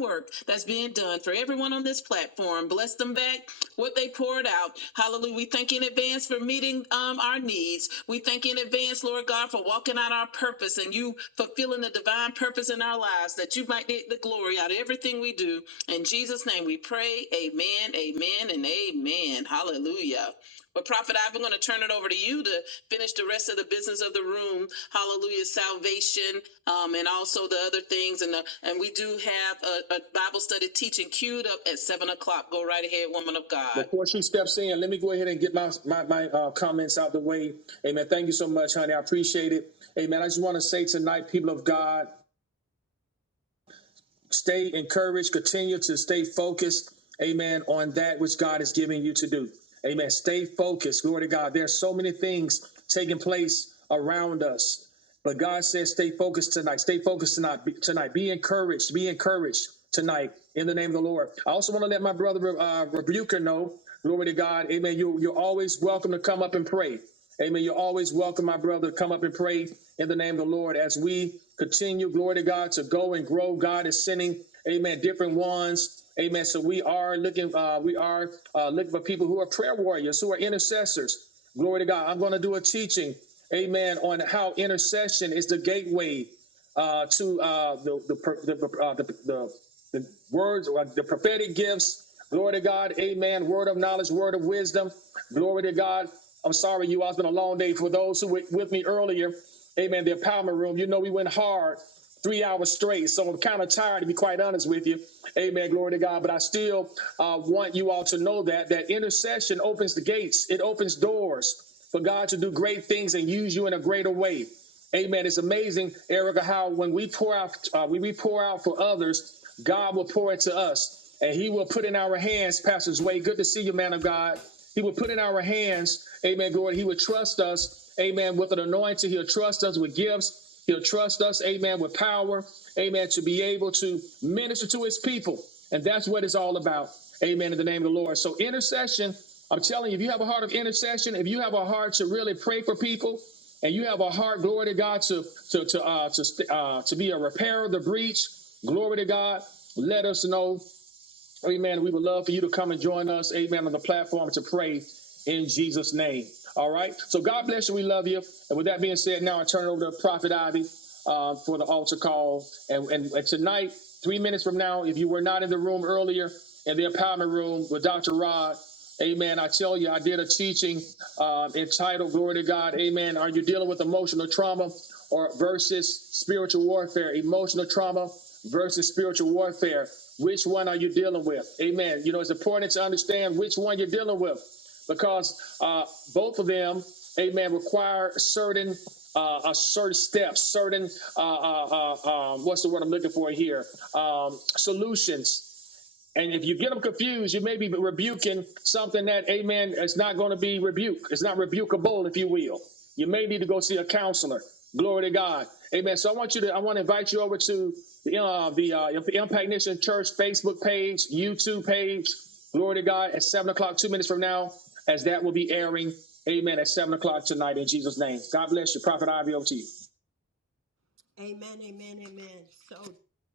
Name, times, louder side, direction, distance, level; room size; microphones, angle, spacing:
voice 1, 0.0-26.4 26.7-33.9, left 6 dB, 70° left, 0.7 m, -28 dB
voice 2, 33.7-39.6 40.0-42.2 43.7-43.8 44.3-46.8 47.2-49.5 49.8-52.6 52.9-54.8 55.2-59.7 59.9-67.0 67.4-69.7 70.0-71.3 71.6-74.4 74.6-75.9 76.2-81.2 81.5-83.2 83.5-86.3 86.8-89.5 89.9-92.0 92.3-96.1 96.4-99.4 99.8-101.8 102.2-111.5 111.9-114.5 114.9-124.5 124.8-130.4 130.7-135.5 135.7-139.2 139.5-143.3 143.6-150.7 151.4-195.6 196.1-202.6 203.0-204.4 204.7-207.8 208.0-212.2 212.5-214.6 214.9-215.9 216.3-219.9, right 3 dB, 25° right, 0.7 m, -26 dB
sound 1, 122.3-122.4 123.0-123.1 124.0-124.5 125.0-125.1 125.7-125.8 126.4-126.5 126.7-127.2 127.6-127.7, equal, ahead, 3.3 m, -46 dB
voice 3, 221.2-223.0, left 1 dB, 70° right, 1.5 m, -43 dB
17.0 x 7.5 x 6.3 m
head